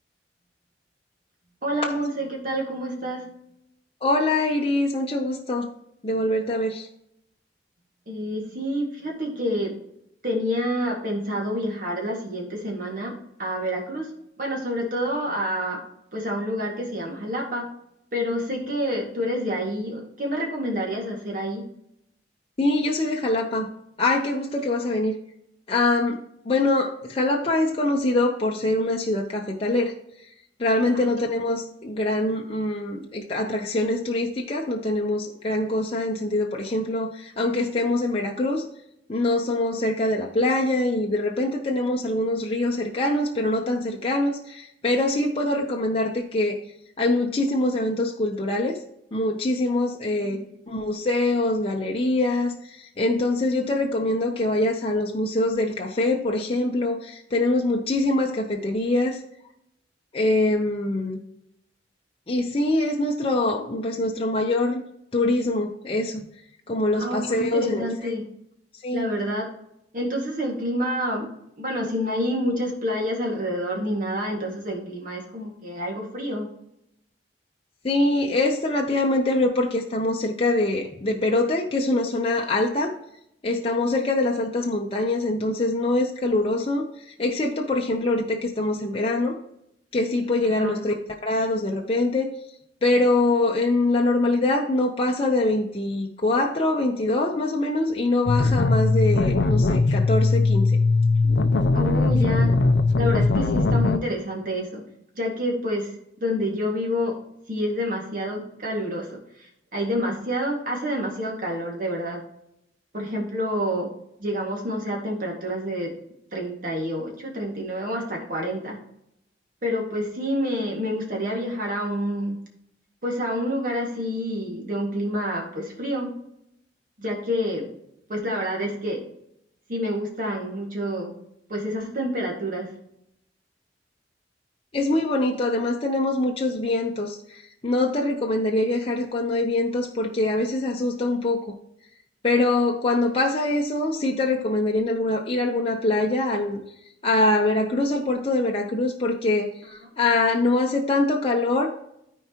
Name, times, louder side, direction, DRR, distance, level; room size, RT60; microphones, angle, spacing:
voice 1, 1.6-3.2 8.1-9.7 10.2-13.1 13.4-14.1 14.4-15.8 16.1-17.6 18.1-21.6 30.9-31.0 50.1-50.5 66.9-68.2 68.9-69.5 69.9-71.3 71.6-76.5 90.4-90.8 101.7-102.5 103.0-104.8 105.2-105.9 106.2-107.1 107.5-112.2 112.9-113.9 114.2-115.9 116.3-118.8 119.6-122.3 123.0-126.1 127.0-127.7 128.1-129.0 129.7-131.1 131.5-132.7, equal, 50° right, -1 dB, 1.9 m, -28 dB
voice 2, 4.0-5.7 6.0-6.9 22.6-23.7 24.0-25.1 25.7-26.2 26.5-29.9 30.6-38.6 39.1-46.6 47.0-48.8 49.1-50.4 50.7-59.2 60.1-61.2 62.3-64.8 65.1-66.2 66.7-67.9 68.8-69.1 77.8-82.9 83.4-89.4 89.9-91.0 91.2-92.3 92.8-100.8 134.7-141.5 142.2-146.6 147.0-149.5 150.0-151.7, left 2 dB, 35° left, 0 dB, 0.7 m, -24 dB
sound 1, 98.3-104.0, left 3 dB, 80° left, 0.5 m, -20 dB
13.5 x 4.6 x 2.9 m, 0.76 s
head